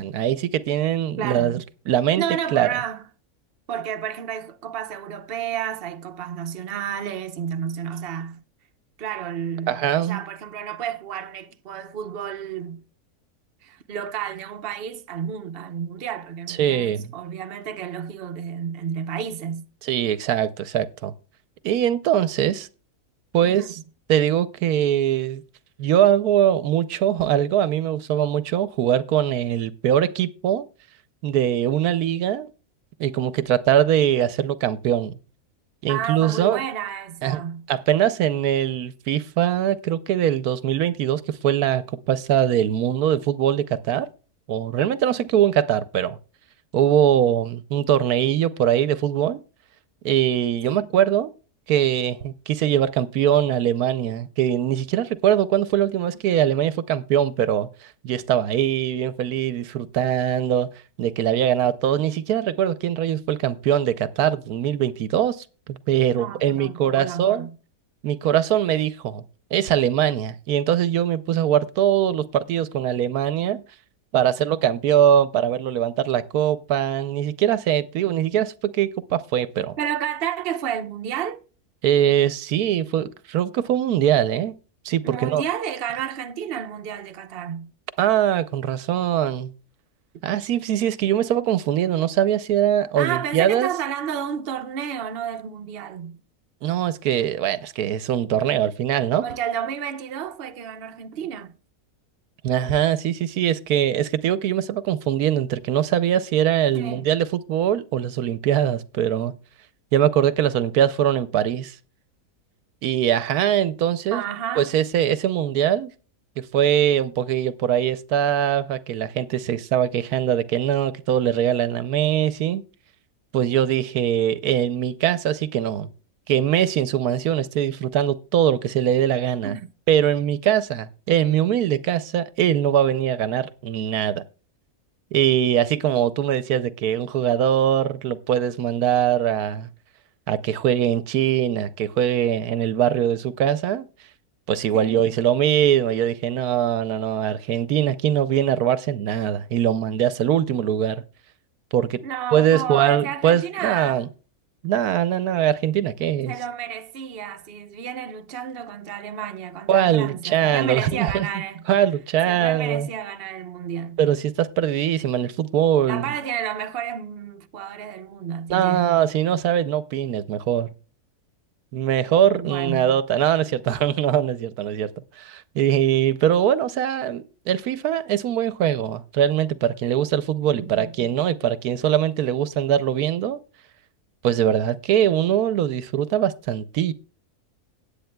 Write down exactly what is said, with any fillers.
Ahí sí que tienen Claro. las- la No, mente no, por clara. nada. Porque, por ejemplo, hay copas europeas, hay copas nacionales, internacionales. O sea, claro, el- o Ajá. sea, por ejemplo, no puedes jugar un equipo de fútbol local de un país al mundo, al mundial, porque el mundial es Sí, obviamente que es lógico que es en- entre países. sí, exacto, exacto. Y entonces, Ujú. pues te digo que yo hago mucho algo, a mí me gustaba mucho jugar con el peor equipo de una liga y como que tratar de hacerlo campeón. Ah, está muy Incluso buena a- esa. apenas en el FIFA, creo que del dos mil veintidós, que fue la Copa esta del Mundo de Fútbol de Qatar, o realmente no sé qué hubo en Qatar, pero hubo un torneillo por ahí de fútbol. Y yo me Sí. acuerdo que quise llevar campeón a Alemania, que ni siquiera recuerdo cuándo fue la última vez que Alemania fue campeón, pero yo estaba ahí bien feliz, disfrutando de que le había ganado a todos. Ni siquiera recuerdo quién rayos fue el campeón de Qatar dos mil veintidós, pero No, yo en mi tampoco me corazón, acuerdo. mi corazón me dijo, es Alemania. Y entonces yo me puse a jugar todos los partidos con Alemania para hacerlo campeón, para verlo levantar la copa. Ni siquiera sé, te digo, ni siquiera supe qué copa fue, pero Pero Qatar, ¿qué fue? ¿El mundial? eh, sí, fue, creo que fue un mundial, ¿eh? Sí, El porque no. mundial de- ganó Argentina el mundial de Qatar. Ah, con razón. Ah, sí, sí, sí, es que yo me estaba confundiendo, no sabía si era Ah, pensé que estabas Olimpiadas. hablando de un torneo, no del mundial. No, es que, bueno, es que es un torneo al final, ¿no? Porque el dos mil veintidós fue que ganó Argentina. Ajá, sí, sí, sí, es que, es que te digo que yo me estaba confundiendo entre que no sabía si era el Sí. Mundial de Fútbol o las Olimpiadas, pero ya me acordé que las Olimpiadas fueron en París. Y ajá, entonces, pues Ajá. ese, ese mundial, que fue un poquillo por ahí estaba, que la gente se estaba quejando de que no, que todo le regalan a Messi. Pues yo dije, en mi casa sí que no, que Messi en su mansión esté disfrutando todo lo que se le dé la gana, pero en mi casa, en mi humilde casa, él no va a venir a ganar nada. Y así como tú me decías de que un jugador lo puedes mandar a, a que juegue en China, que juegue en el barrio de su casa, pues igual yo Sí. hice lo mismo. Yo dije, no, no, no, Argentina aquí no viene a robarse nada. Y lo mandé hasta el último lugar. Porque No, puedes vos, es que jugar, pues, Argentina nada, nada, nada, nada, Argentina, ¿qué se es? lo merecía. Si viene luchando contra Alemania, contra ¿Cuál Francia, se re luchando? merecía ganar. eh. ¿Cuál Se re luchando? merecía ganar el mundial. Pero si estás perdidísima en el fútbol. Aparte tiene los mejores mm, jugadores del mundo, así que, No, si no sabes, no opines, mejor. Mejor bueno. nadota. No, no es cierto, no, no es cierto, no es cierto. Y, pero bueno, o sea, el FIFA es un buen juego, realmente para quien le gusta el fútbol y para quien no, y para quien solamente le gusta andarlo viendo, pues de verdad que uno lo disfruta bastante.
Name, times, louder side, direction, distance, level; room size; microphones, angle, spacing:
voice 1, 0.0-1.6 1.9-2.2 2.5-2.7 9.7-10.2 16.5-17.1 19.8-21.1 21.6-22.7 23.3-23.6 24.1-25.4 25.8-30.6 31.2-32.5 33.0-35.2 35.8-36.6 37.2-37.4 37.7-44.1 44.5-46.2 46.7-49.4 50.0-51.3 51.7-57.7 58.0-60.7 61.0-67.5 68.0-69.2 69.5-73.6 74.1-79.8 81.8-84.5 84.8-85.4 88.0-89.5 90.2-93.7 96.6-99.3 102.4-109.3 109.9-111.7 112.8-114.2 114.6-115.9 116.4-122.6 123.3-125.9 126.3-129.6 129.9-134.2 135.1-139.7 140.3-143.9 144.5-151.0 151.7-152.0 152.3-154.1 154.6-156.4 159.7-161.3 161.7-162.9 164.0-166.1 168.5-170.7 171.7-174.9 175.2-183.4 184.2-186.9, right 10 dB, 80° right, 1.1 m, -22 dB
voice 2, 1.2-1.6 2.2-3.1 3.7-8.4 9.0-12.8 13.6-19.7 23.4-23.7 35.9-37.7 50.6-50.9 66.1-67.6 79.8-81.4 85.0-87.7 92.9-96.2 99.2-101.5 106.7-107.1 114.1-114.7 129.4-129.6 144.7-145.0 152.0-154.0 156.3-161.7 162.3-164.0 165.9-169.0 172.3-172.9 180.5-180.9, right 9 dB, 50° right, 0.8 m, -31 dB
18.0 x 8.5 x 2.2 m
omnidirectional pair, 1.6 m